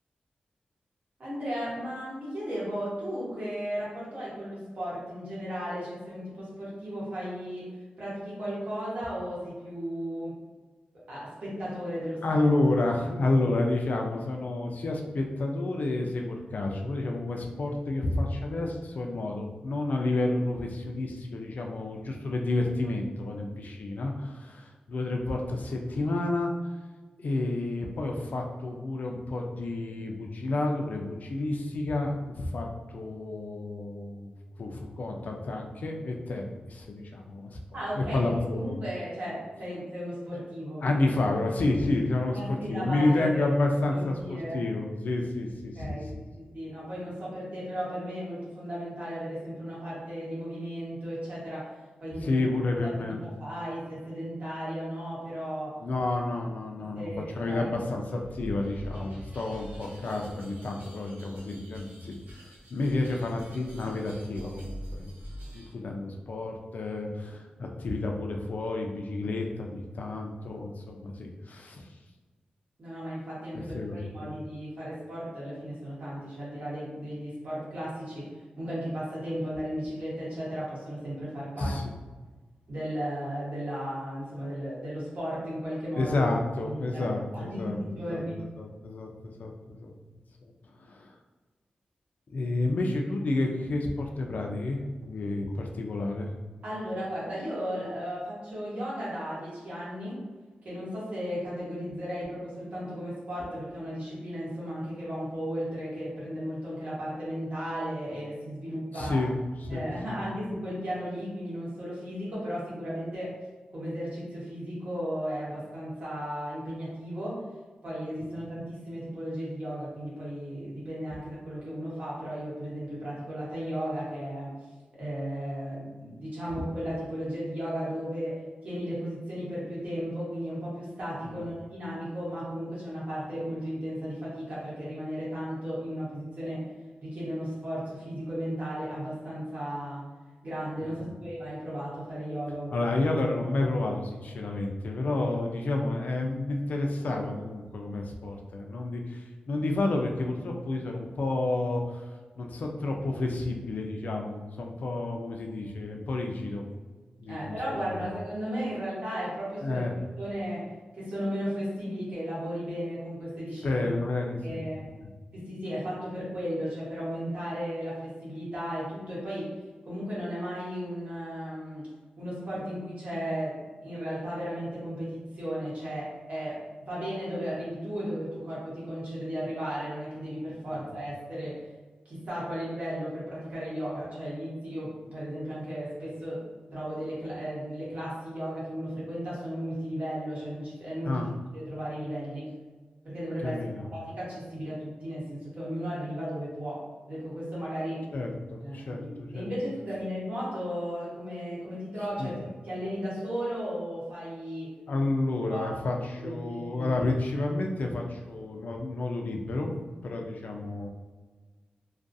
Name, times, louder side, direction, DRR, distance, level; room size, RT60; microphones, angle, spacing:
voice 1, 1.2-10.4 11.1-12.5 37.7-40.9 42.3-43.4 43.9-44.6 45.7-51.7 52.0-52.4 52.8-55.8 56.9-57.7 72.8-78.3 78.6-81.8 82.7-86.2 86.6-87.1 87.3-88.4 96.6-100.2 100.6-109.2 109.7-113.4 113.7-117.4 117.8-124.5 124.9-136.7 137.0-140.0 140.4-142.8 157.3-159.8 160.2-163.9 164.4-164.9 165.3-169.6 169.9-171.9 172.2-181.7 182.0-186.4 186.7-192.5 193.0-193.7 193.9-198.1 198.6-204.7 205.5-205.7 206.2-207.1, equal, 55° right, -8 dB, 1.2 m, -35 dB
voice 2, 12.2-26.5 27.2-34.3 34.6-37.6 37.9-38.9 40.8-46.0 52.2-53.2 55.8-65.1 65.5-71.9 73.5-74.3 81.6-81.9 85.9-87.8 88.1-89.9 90.4-90.5 90.8-91.1 92.3-96.3 108.9-109.3 109.6-110.2 131.2-131.5 140.8-141.2 142.7-152.1 152.4-156.7 157.2-158.0 159.6-159.9 163.6-164.6 165.0-165.1 180.7-180.8 191.1-191.3 193.4-193.9 198.1-199.5 202.2-202.3 204.9-209.7 210.0-210.9, left 2 dB, 65° left, 2 dB, 0.4 m, -30 dB
sound 1, 58.2-65.7, equal, 80° right, 0.7 m, -45 dB
2.4 x 2.3 x 2.5 m, 1.3 s
wide cardioid pair, 120°, 3 cm